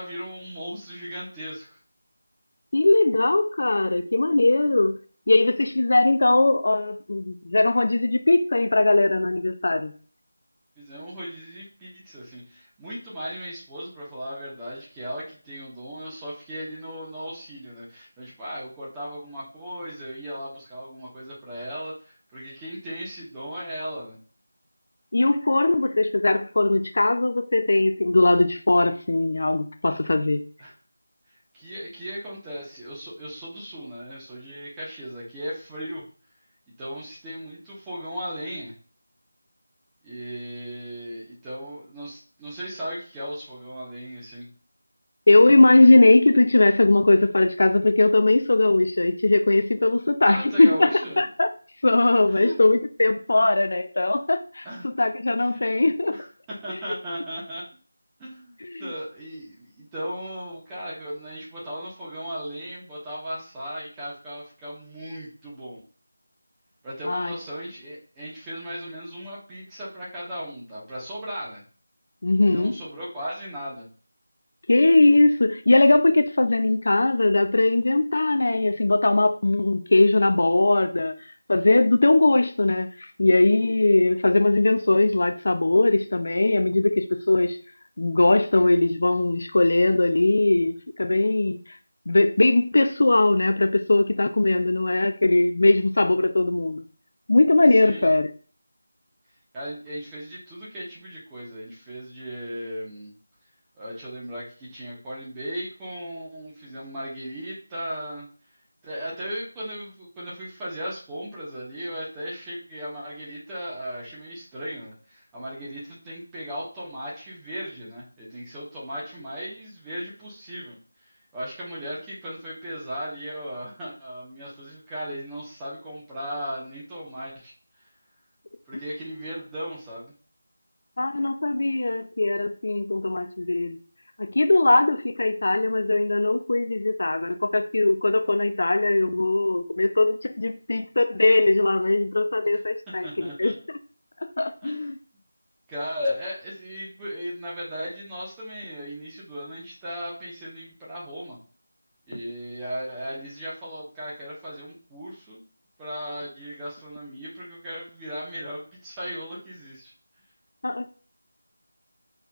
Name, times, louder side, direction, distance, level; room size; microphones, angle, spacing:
voice 1, 0.0-1.8 10.8-24.2 30.6-30.7 31.5-36.0 36.8-38.7 40.0-44.5 50.3-51.3 51.8-51.9 52.3-52.6 53.4-53.5 54.6-54.9 55.5-55.6 56.1-57.6 58.2-65.8 66.8-71.6 72.4-73.9 97.8-98.1 99.5-103.1 103.7-108.3 108.8-120.8 121.0-127.5 128.7-130.1 143.0-143.5 144.6-144.9 145.7-151.4 152.1-155.4 155.8-159.9, equal, 10° right, 1.1 m, -36 dB
voice 2, 2.7-5.0 5.3-9.9 25.1-30.4 45.3-51.5 51.8-56.2 58.6-58.9 67.1-67.3 72.2-72.8 74.7-81.2 81.5-87.6 88.0-91.6 92.1-96.8 97.3-98.3 128.7-128.8 131.0-133.8 134.2-143.5 144.2-144.9 160.6-160.9, left 2 dB, 60° left, 0.4 m, -20 dB
4.2 x 3.3 x 2.4 m
figure-of-eight pair, 170°, 0 cm